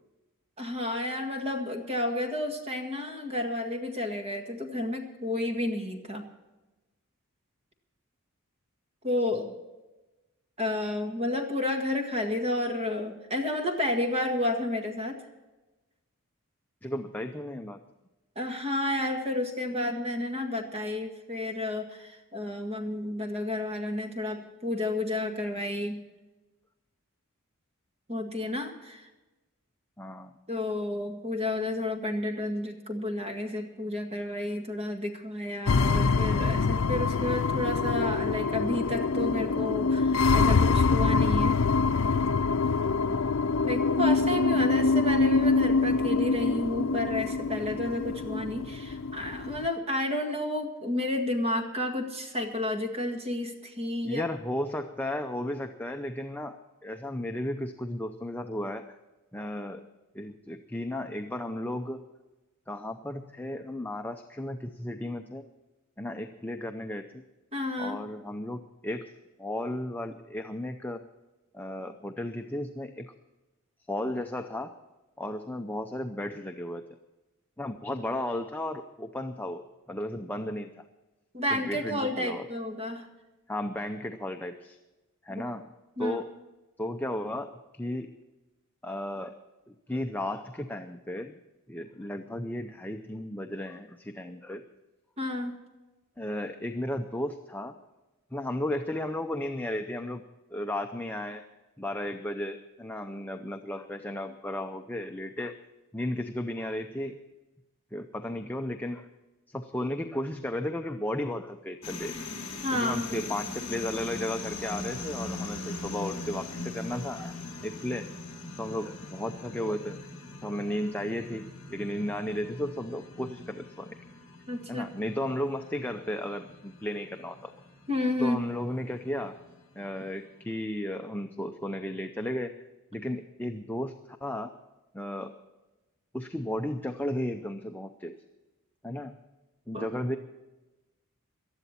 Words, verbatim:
हाँ यार, मतलब क्या हो गया था उस टाइम ना, घर वाले भी चले गए थे तो घर में कोई भी नहीं था। तो अ, मतलब पूरा घर खाली था, और ऐसा मतलब पहली बार हुआ था मेरे साथ। किसी को बताई तूने ये बात? अ, हाँ यार, फिर उसके बाद मैंने ना बताई। फिर अ, अ, मम- मतलब घर वालों ने थोड़ा पूजा वूजा करवाई, होती है ना। हाँ। तो पूजा वूजा, थोड़ा पंडित वंडित को बुला के से पूजा करवाई, थोड़ा दिखवाया। और फिर ऐसे फिर उसके बाद थोड़ा सा, लाइक अभी तक तो मेरे को ऐसा कुछ हुआ नहीं है। लाइक फर्स्ट टाइम ही हुआ था, इससे पहले भी मैं घर पे अकेली रही हूँ, पर इससे पहले तो ऐसा कुछ हुआ नहीं। आ, मतलब आई डोंट नो, वो मेरे दिमाग का कुछ साइकोलॉजिकल चीज थी या। यार हो सकता है, हो भी सकता है, लेकिन ना ऐसा मेरे भी कुछ कुछ दोस्तों के साथ हुआ है। अ, कि ना एक बार हम लोग कहाँ पर थे, हम महाराष्ट्र में किसी सिटी में थे, है ना, एक प्ले करने गए थे। हाँ और हम लोग एक हॉल वाले ए, हमने एक होटल की थी, उसमें एक हॉल जैसा था और उसमें बहुत सारे बेड्स लगे हुए थे ना, बहुत बड़ा हॉल था और ओपन था वो, मतलब ऐसे बंद नहीं था, सब गेट बैंकेट वेट भी हॉल खुला टाइप हुआ में था। होगा। हाँ, बैंकेट हॉल टाइप्स, है ना। तो हम्म। तो क्या हुआ कि आ, कि रात के टाइम पे, ये लगभग ये ढाई तीन बज रहे हैं इसी टाइम पे, हाँ अ, एक मेरा दोस्त था ना। हम लोग एक्चुअली, हम लोगों को नींद नहीं आ रही थी, हम लोग रात में ही आए, बारह एक बजे, है ना। हमने अपना थोड़ा फ्रेशन अप करा होके लेटे, नींद किसी को भी नहीं आ रही थी, पता नहीं क्यों, लेकिन सब सोने की कोशिश कर रहे थे क्योंकि बॉडी बहुत थक गई थी देर, क्योंकि हम हाँ। पे- पांच छह प्लेस अलग अलग जगह करके आ रहे थे और हमें फिर सुबह उठ के वापस से करना था एक प्ले। तो हम लोग बहुत थके हुए थे, तो हमें नींद चाहिए थी, लेकिन नींद आ नहीं रही थी, तो सब लोग कोशिश कर रहे थे सोने की, है अच्छा। ना। नहीं तो हम लोग मस्ती करते अगर प्ले नहीं करना होता तो। तो हम्म। हम लोगों ने क्या किया, अ, कि हम सो, सोने के लिए चले गए, लेकिन एक दोस्त था, अ, उसकी बॉडी जकड़ गई एकदम से बहुत तेज, है ना, जकड़ हम्म। गई।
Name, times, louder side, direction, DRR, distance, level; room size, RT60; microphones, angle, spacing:
voice 1, 0.6-6.2 9.0-9.5 10.6-15.2 18.4-26.0 28.1-29.1 30.5-41.6 43.6-54.2 67.5-68.0 81.3-83.1 85.4-85.5 86.0-86.2 95.2-95.6 112.6-113.2 124.5-124.9 127.9-128.4 139.7-139.9, left 1 dB, 30° right, 4 dB, 1.9 m, -31 dB
voice 2, 16.8-17.8 30.0-30.4 43.0-43.2 54.0-59.0 59.3-59.9 60.1-62.0 62.7-65.5 66.0-67.2 67.8-69.0 69.4-71.0 71.5-73.1 73.9-74.7 75.2-76.8 77.6-79.6 79.9-80.8 81.5-82.5 83.5-84.8 85.2-85.7 86.0-86.3 86.8-88.2 88.8-89.3 89.7-91.4 91.7-94.6 96.2-97.7 98.3-100.2 100.5-101.4 101.8-105.5 105.9-107.2 107.9-109.1 109.5-112.2 112.7-117.4 117.6-118.1 118.6-120.0 120.4-124.0 124.7-127.5 128.2-129.4 129.8-132.6 132.9-134.5 134.9-135.3 136.1-138.1 138.8-139.2 139.7-140.2, left 1 dB, 10° left, 5 dB, 0.6 m, -34 dB
sound 1, 35.7-49.7, left 4 dB, 70° left, 0.5 m, -25 dB
sound 2, 111.8-130.3, left 3 dB, 30° left, 3.7 m, -41 dB
19.0 x 12.5 x 4.3 m, 1.1 s
head